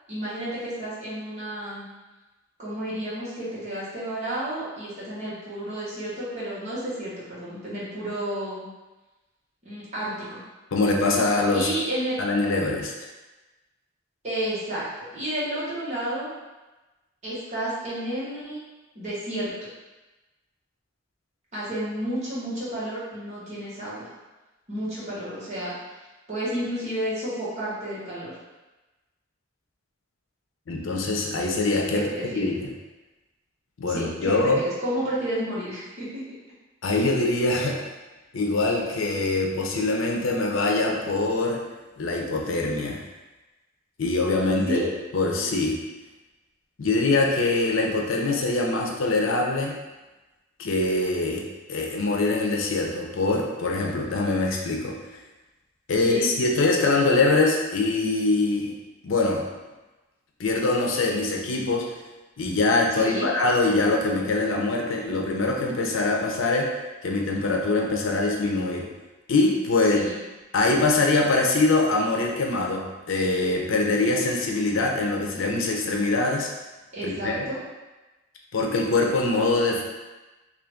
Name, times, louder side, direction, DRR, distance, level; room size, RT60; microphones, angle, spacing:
voice 1, 0.1-1.9 2.6-8.7 9.6-10.4 11.5-12.1 14.2-14.8 15.1-16.3 17.2-18.6 18.9-19.5 21.5-24.1 24.7-25.7 26.3-28.4 31.9-32.4 33.9-36.4 44.6-44.9 56.0-56.3 63.0-63.3 69.9-70.2 76.9-77.6, right 1 dB, 35° right, -10 dB, 1.3 m, -31 dB
voice 2, 10.7-11.7 12.2-12.9 30.7-32.1 32.3-32.7 33.8-34.6 36.8-37.8 38.3-41.6 42.0-43.0 44.0-44.8 45.1-45.8 46.8-49.8 50.6-55.0 55.9-58.7 59.0-59.4 60.4-61.9 62.4-66.7 67.0-68.9 69.3-70.0 70.5-76.5 77.0-77.4 78.5-79.8, left 2 dB, 80° left, 0 dB, 0.6 m, -23 dB
3.0 x 2.6 x 3.4 m, 1.1 s
head